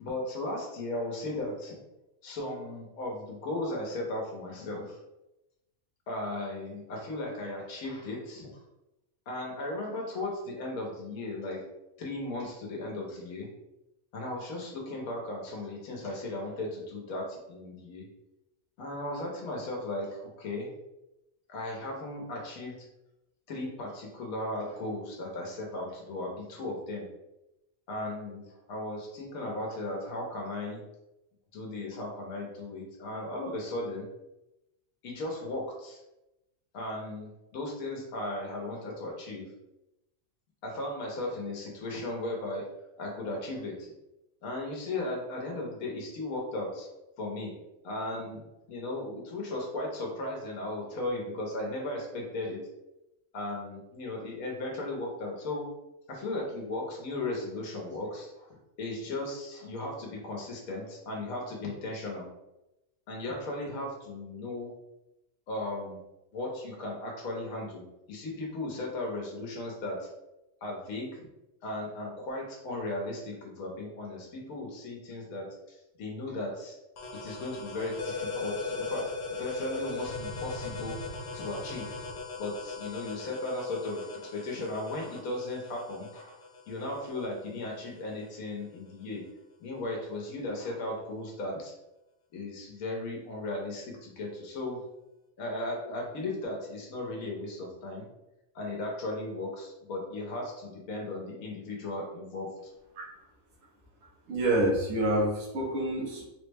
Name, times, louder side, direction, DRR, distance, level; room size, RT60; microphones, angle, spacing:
voice 1, 0.0-1.8 2.2-5.0 6.1-8.5 9.3-11.6 12.0-13.5 14.1-18.1 18.8-20.7 21.5-22.8 23.5-27.1 27.9-30.8 31.5-34.1 35.0-36.0 36.7-39.5 40.6-42.7 43.0-43.9 44.4-46.9 47.2-47.5 47.8-52.6 53.3-55.7 56.1-62.3 63.1-64.7 65.5-66.0 66.3-70.1 70.6-71.3 71.6-76.8 77.2-81.0 81.3-81.9 82.4-89.2 89.6-91.7 92.3-94.8 95.4-98.1 98.5-102.5, left 2 dB, 85° left, -1 dB, 1.2 m, -36 dB
sound 1, 77.0-88.3, left 3 dB, 60° left, 0.8 m, -39 dB
voice 2, 104.3-106.2, right 1 dB, 75° right, -2 dB, 1.3 m, -27 dB
3.7 x 2.0 x 3.3 m, 0.93 s
omnidirectional pair, 1.4 m